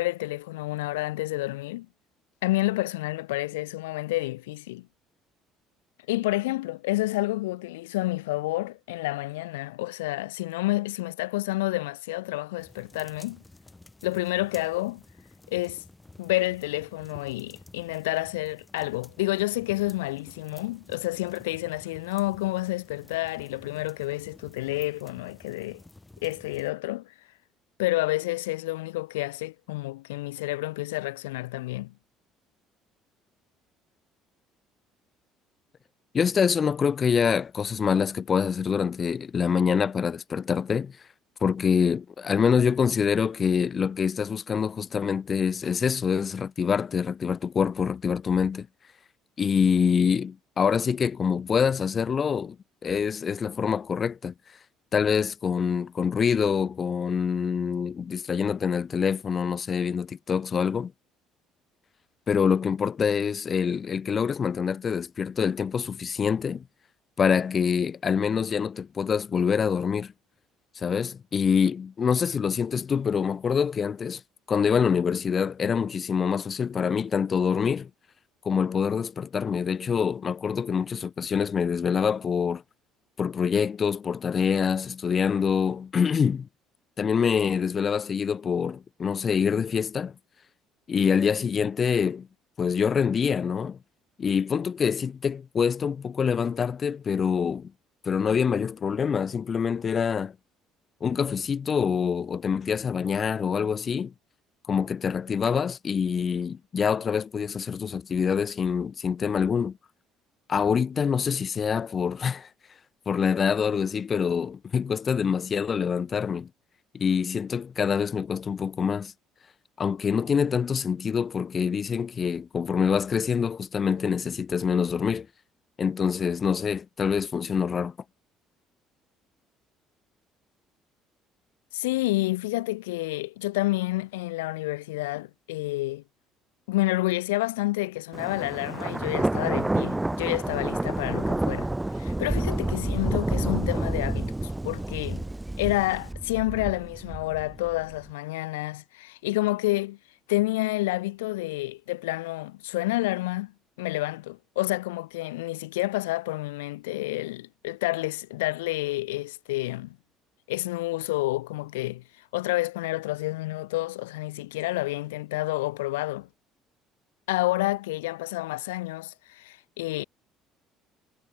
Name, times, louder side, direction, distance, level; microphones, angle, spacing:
voice 1, 0.0-1.9 2.4-4.9 6.1-13.4 14.0-15.0 15.5-15.8 16.2-25.8 26.2-27.1 27.8-31.9 131.7-136.0 136.7-141.7 142.0-145.3 145.6-150.0 150.3-153.5 153.8-160.0 160.5-162.0 162.3-166.3 167.3-170.0, left 19 dB, 75° left, 0.9 m, -29 dB
sound 1, 12.6-26.7, left 2 dB, 15° left, 2.3 m, -52 dB
voice 2, 36.1-40.9 41.4-48.7 49.4-52.6 52.8-54.3 54.9-60.9 62.3-66.6 67.2-70.1 70.8-74.2 74.5-77.9 78.4-82.6 83.2-86.5 87.0-90.1 90.9-92.3 92.6-93.8 94.2-97.7 98.0-100.3 101.0-104.1 104.7-109.8 110.5-112.5 113.1-116.5 116.9-119.1 119.8-125.3 125.8-127.9, left 6 dB, 40° left, 1.0 m, -25 dB
Thunder, 138.1-148.0, right 2 dB, 10° right, 1.4 m, -29 dB
figure-of-eight pair, 55°, 0 cm